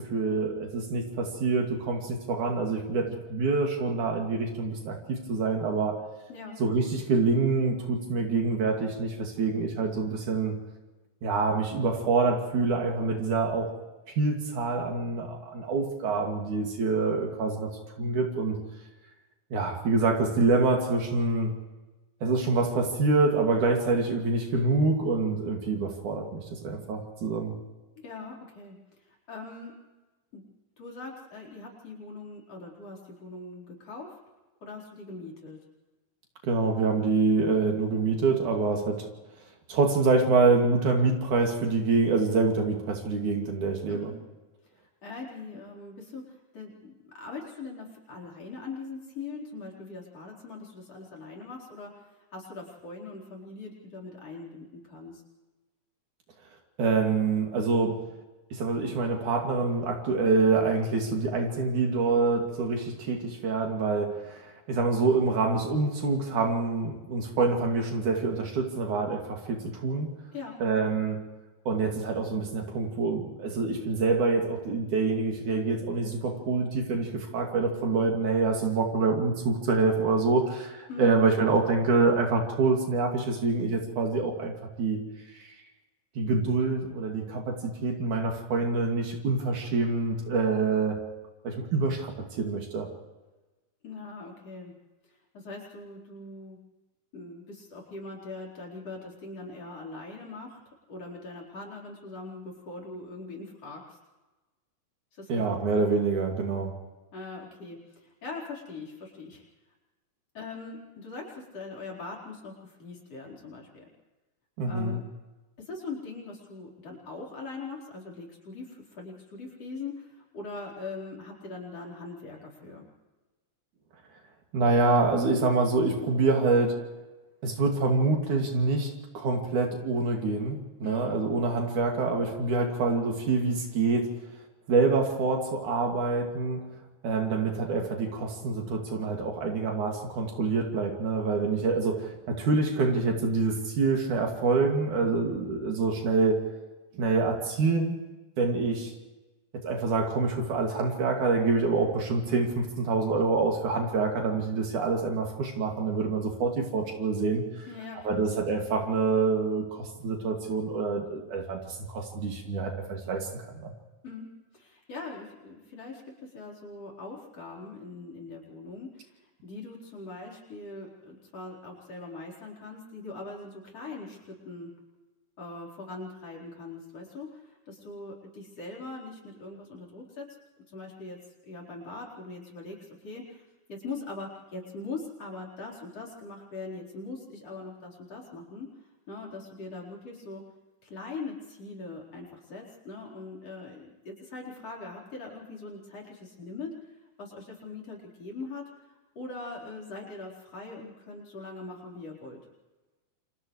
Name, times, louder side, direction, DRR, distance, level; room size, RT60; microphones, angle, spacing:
voice 1, 0.0-6.0 6.6-10.6 11.2-13.7 14.1-17.7 18.0-18.6 19.5-21.5 22.2-27.5 36.4-39.1 39.7-44.1 56.8-58.0 58.5-70.1 70.6-71.2 71.7-85.0 85.3-85.5 86.2-91.0 91.4-92.9 105.3-106.7 114.6-115.0 124.5-126.8 127.4-134.1 134.7-136.6 137.0-146.4 146.9-148.0 148.4-148.9 149.5-157.7 158.0-163.3 163.6-163.7, right 3 dB, 75° right, 2 dB, 3.9 m, -26 dB
voice 2, 28.0-29.7 30.3-30.4 30.8-34.2 34.6-35.6 43.9-44.1 44.8-55.2 70.3-70.6 80.9-81.1 93.8-94.7 95.1-96.6 97.1-100.6 100.9-104.0 105.1-105.3 107.1-109.4 110.3-113.9 114.6-115.0 115.6-122.8 130.8-131.1 157.7-158.3 164.0-164.3 164.5-174.7 175.4-180.3 180.7-181.2 181.5-188.7 189.1-190.4 190.8-198.6 199.2-202.4, left 3 dB, 50° left, -1 dB, 5.4 m, -41 dB
28.5 x 27.5 x 3.2 m, 1.1 s
omnidirectional pair, 3.5 m